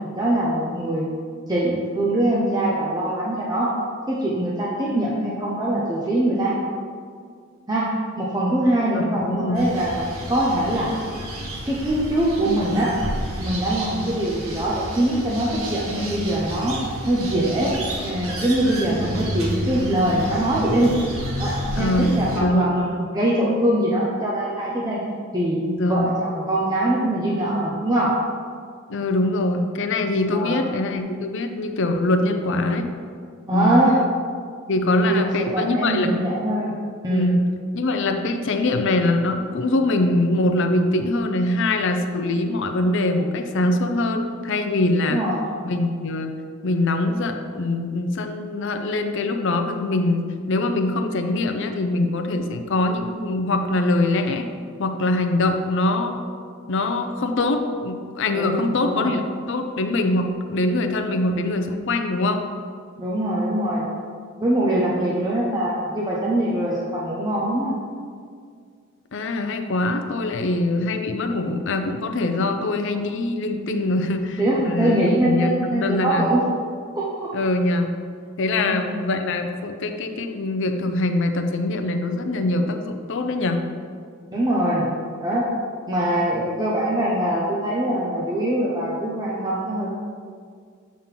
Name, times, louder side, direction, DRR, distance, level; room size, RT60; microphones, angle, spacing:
voice 1, 0.1-1.1 1.5-3.7 4.1-6.5 7.7-7.9 8.2-10.0 10.3-10.9 11.7-12.9 13.4-16.8 17.0-21.0 21.4-25.0 25.3-25.6 25.9-28.1 30.3-30.6 33.5-33.9 35.0-36.7 37.0-37.3 45.1-45.4 58.3-59.1 63.0-63.8 64.4-67.8 74.0-74.1 74.4-76.4 77.0-77.3 78.5-78.8 84.3-84.8 85.2-85.4 85.9-89.9, right 1 dB, 20° right, -6 dB, 0.7 m, -23 dB
voice 2, 8.9-9.7 21.8-22.7 25.7-26.2 28.9-32.9 33.5-33.8 34.7-36.2 37.1-37.4 37.7-45.2 45.6-46.3 46.6-54.5 54.8-56.2 56.7-59.2 59.5-62.4 65.0-65.3 69.1-76.3 77.3-77.9 78.4-83.6, left 2 dB, 60° left, 6 dB, 0.5 m, -23 dB
sound 1, 9.5-22.4, equal, 75° right, 1.3 m, -31 dB
7.3 x 3.7 x 5.7 m, 2.1 s
head